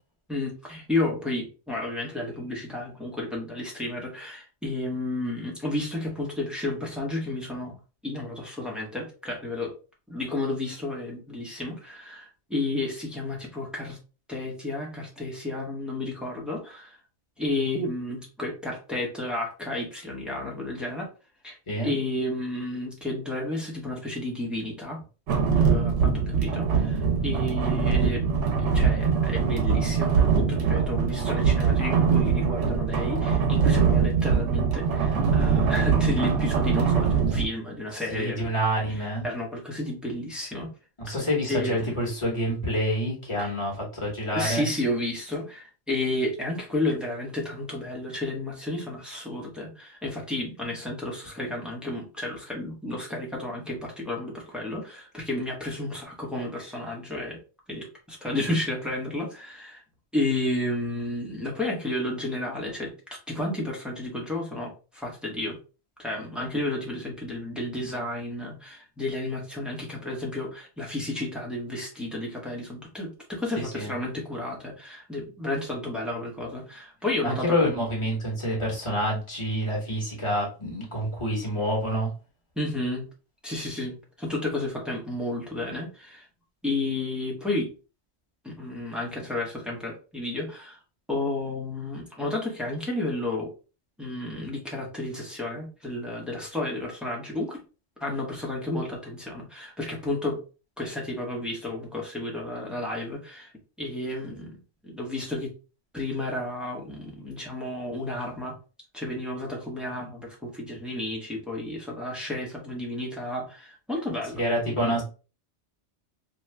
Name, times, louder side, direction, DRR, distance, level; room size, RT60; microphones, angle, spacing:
voice 1, 0.3-7.7 8.0-9.7 10.1-14.0 14.3-17.0 17.4-21.1 21.4-21.6 21.8-25.0 25.4-28.2 28.7-38.5 38.9-40.7 41.5-42.0 43.4-43.5 44.3-57.4 57.7-59.8 60.1-62.9 63.3-65.6 66.0-77.6 82.6-83.1 83.4-86.3 86.6-87.7 88.4-90.8 91.1-93.5 94.0-97.6 98.0-100.4 100.8-103.5 103.8-104.6 104.8-105.5 105.9-108.5 108.9-114.9, left 2 dB, ahead, -2 dB, 0.7 m, -32 dB
voice 2, 21.7-22.0 38.1-39.2 41.0-44.7 73.6-74.0 77.2-82.1 114.4-115.0, equal, 25° left, -3 dB, 1.2 m, -27 dB
sound 1, 25.3-37.5, right 6 dB, 85° right, 0.9 m, -23 dB
2.8 x 2.3 x 3.2 m, 0.34 s
omnidirectional pair, 1.2 m